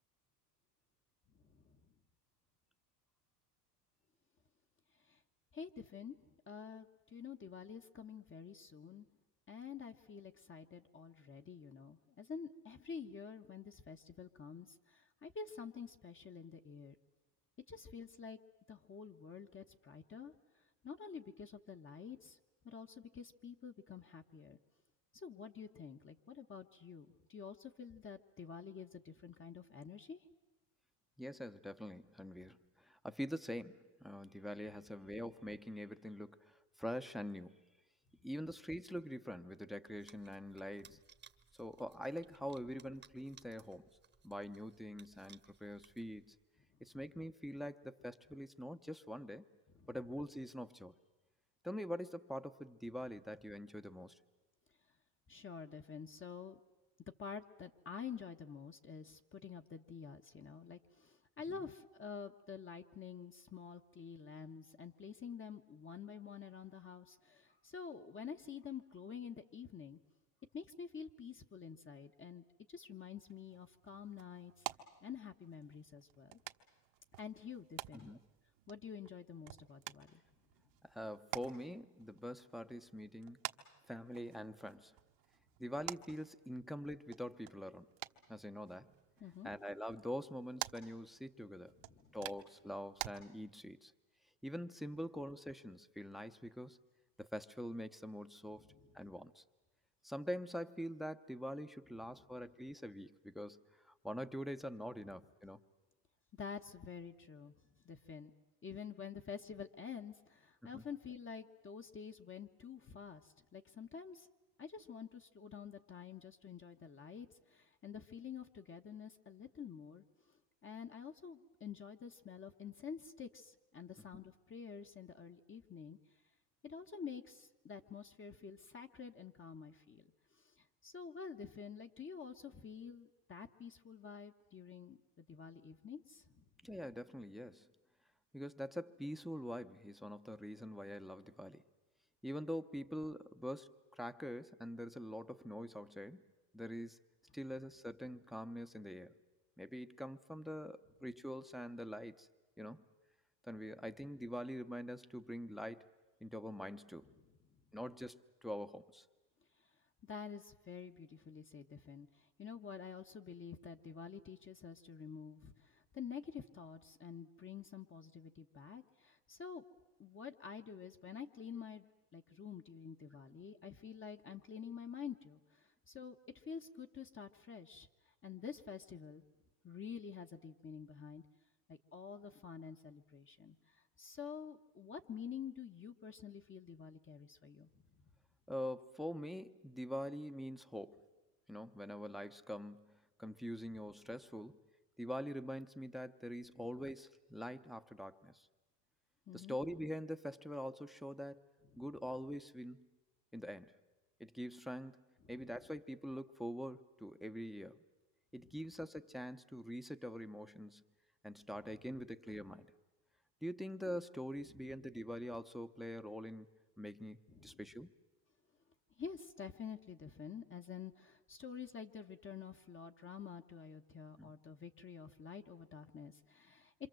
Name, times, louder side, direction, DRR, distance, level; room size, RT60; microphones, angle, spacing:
voice 1, 5.5-9.1 9.5-16.9 17.7-18.4 18.7-20.3 20.8-22.4 22.6-24.6 25.1-30.2 49.8-49.9 55.3-56.6 57.2-70.0 70.5-74.7 75.0-76.4 77.2-78.1 78.7-80.2 89.2-89.5 91.9-92.2 98.5-98.8 106.4-107.5 107.8-108.3 108.6-114.3 114.6-120.0 120.6-126.0 126.6-130.1 130.3-136.4 157.5-157.6 160.0-169.6 170.0-177.9 178.2-179.2 179.6-181.2 181.7-187.8 199.3-199.6 201.7-201.8 205.2-205.5 217.3-217.6 219.0-226.7, left 6 dB, 25° left, 5 dB, 1.2 m, -49 dB
voice 2, 31.2-37.7 38.2-41.0 41.6-43.8 44.2-46.3 46.8-49.5 49.9-50.9 51.6-54.2 77.9-78.2 80.8-83.4 83.9-84.9 85.6-87.9 88.3-88.9 89.4-91.7 92.1-93.9 94.4-96.8 97.2-99.4 100.0-105.6 110.7-110.8 136.6-137.7 138.3-141.6 142.2-146.2 146.5-147.0 147.3-149.1 149.6-152.3 152.6-152.8 153.5-155.9 156.2-157.1 157.7-159.0 188.5-191.0 191.5-194.6 195.0-198.5 199.3-201.5 201.8-202.9 203.3-203.7 204.2-207.8 208.3-210.8 211.2-212.7 213.4-216.5 216.8-217.9 224.2-224.3, equal, ahead, 12 dB, 0.9 m, -45 dB
sound 1, 39.9-46.5, right 6 dB, 20° right, 1.2 m, -64 dB
sound 2, 73.3-93.1, right 16 dB, 60° right, 1.4 m, -51 dB
27.0 x 25.5 x 7.8 m, 1.1 s
supercardioid pair, 105°, 49 cm